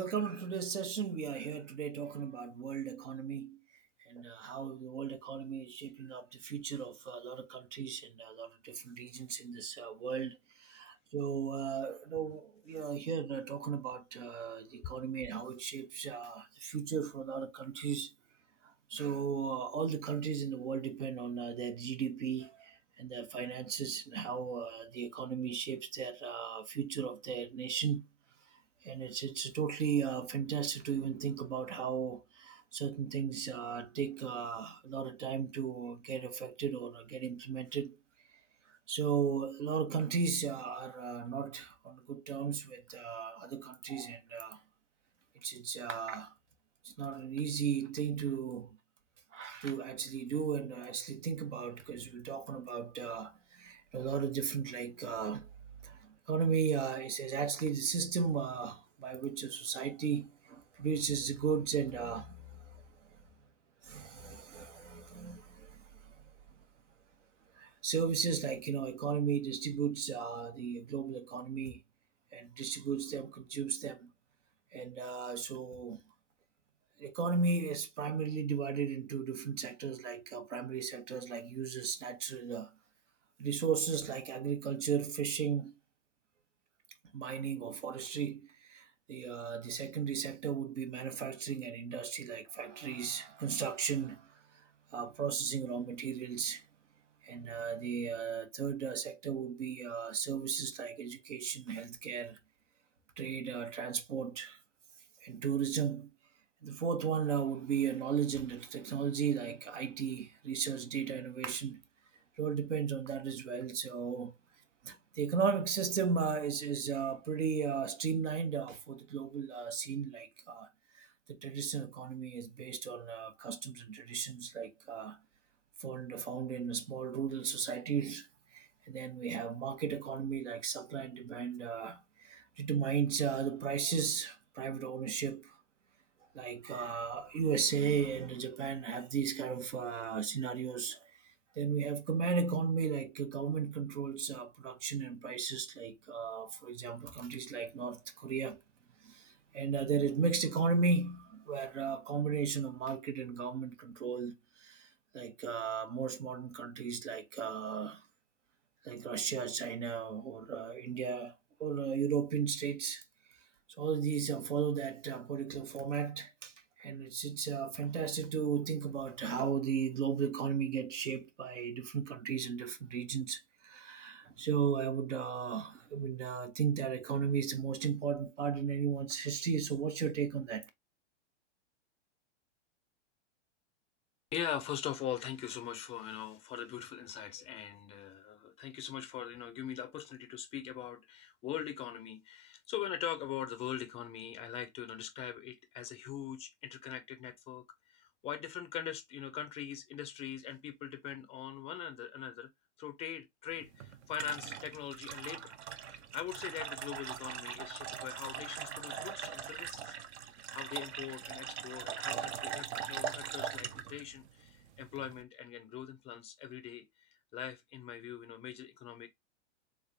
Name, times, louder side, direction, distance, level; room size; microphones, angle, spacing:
voice 1, 0.0-3.6 4.0-18.1 18.9-28.1 28.8-38.0 38.9-44.6 45.4-46.3 46.8-48.8 49.3-55.5 55.8-63.2 63.8-66.1 67.6-71.8 72.3-74.1 74.7-76.0 77.0-82.7 83.4-85.7 87.1-94.4 94.9-96.6 97.2-102.4 103.2-104.6 105.2-106.1 106.6-111.8 112.4-114.3 114.8-120.7 121.0-125.2 125.8-128.3 128.5-135.6 136.3-141.1 141.5-148.6 149.0-154.9 155.1-158.0 158.8-161.3 161.6-163.0 163.8-166.5 166.8-180.7, right 6 dB, 85° right, 1.1 m, -35 dB
voice 2, 184.3-197.6 197.9-202.5 202.8-205.5 206.1-210.0 210.5-219.1, left 10 dB, 20° left, 0.4 m, -42 dB
sound 1, 203.5-215.2, right 9 dB, 65° right, 0.8 m, -41 dB
3.5 x 3.3 x 2.5 m
hypercardioid pair, 125°, 36 cm